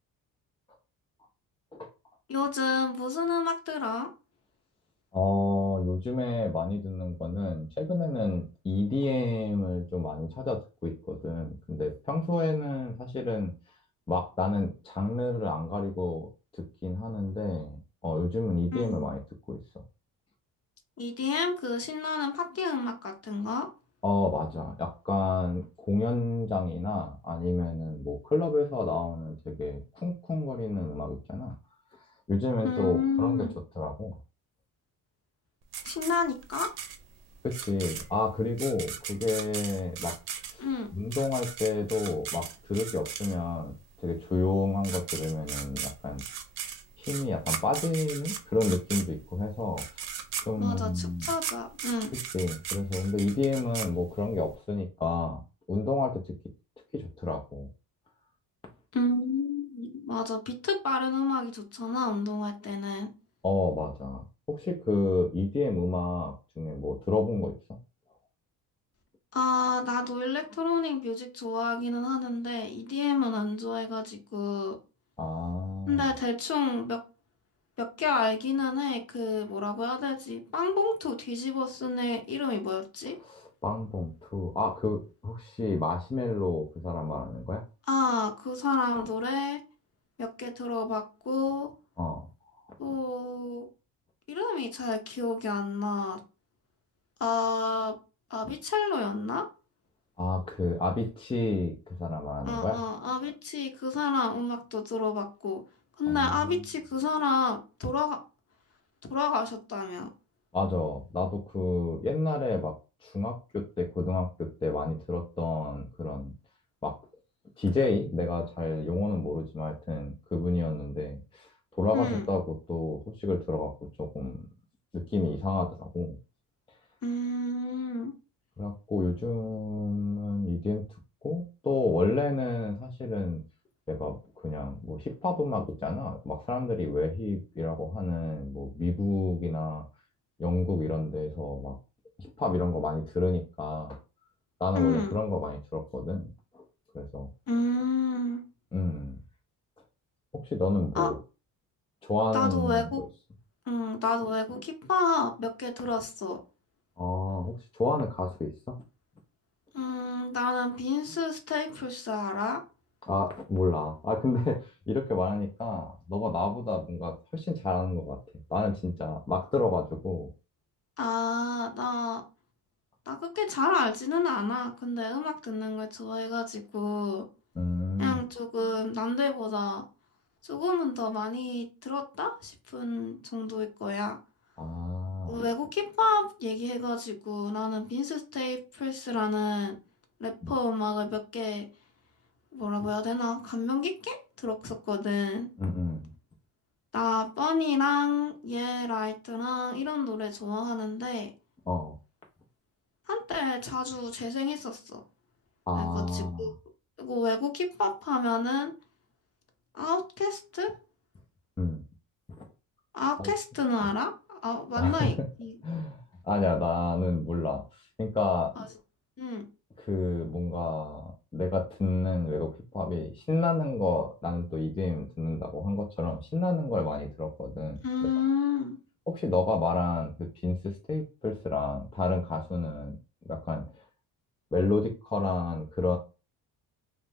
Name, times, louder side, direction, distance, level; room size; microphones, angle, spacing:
voice 1, 2.3-4.1 18.7-19.1 21.0-23.7 32.6-33.6 35.8-36.7 40.6-40.9 50.6-52.1 58.9-63.1 69.3-74.8 75.9-77.0 77.8-83.2 87.9-89.6 90.2-91.7 92.8-93.7 94.3-96.2 97.2-97.9 98.3-99.4 102.4-105.6 106.0-108.2 109.1-110.1 121.9-122.3 127.0-128.1 144.7-145.1 147.5-148.4 150.9-151.1 152.3-153.0 153.7-156.4 159.7-162.6 171.0-172.2 173.1-177.2 178.0-179.8 180.5-184.2 185.3-189.8 190.2-191.7 192.5-194.2 194.4-195.5 196.9-201.3 203.1-205.0 205.8-206.5 207.0-208.7 209.7-210.7 212.9-215.6 218.6-218.7 219.2-219.4 227.8-228.8, left 4 dB, 35° left, 0.8 m, -30 dB
voice 2, 5.1-13.5 14.1-16.3 16.5-19.2 19.5-19.8 24.0-31.5 32.3-33.5 33.8-34.2 37.4-40.2 40.5-46.2 47.0-50.0 50.4-51.3 52.3-55.4 55.7-56.4 56.9-57.7 63.4-67.5 75.2-76.1 83.2-87.6 92.0-92.2 100.2-103.0 106.1-106.5 110.5-112.8 113.0-116.3 116.8-117.0 117.6-123.7 124.0-124.5 124.9-126.2 128.6-130.8 131.2-133.4 133.9-139.8 140.4-141.8 142.2-144.0 144.6-146.6 146.9-147.3 148.7-149.2 150.3-151.2 152.0-152.9 157.0-158.8 163.0-168.2 168.5-170.3 177.6-178.2 184.6-185.4 190.4-190.5 195.6-196.1 201.7-201.9 205.7-206.5 211.6-211.8 212.3-212.4 213.2-213.3 214.8-215.3 215.6-218.5 219.8-227.8 229.1-233.0 233.3-233.8 234.5-236.0, left 3 dB, 15° left, 0.4 m, -30 dB
sound 1, 35.7-43.7 44.5-44.6 44.8-54.5, right 8 dB, 70° right, 0.7 m, -37 dB
2.5 x 2.0 x 3.3 m
cardioid pair, 95°, 39 cm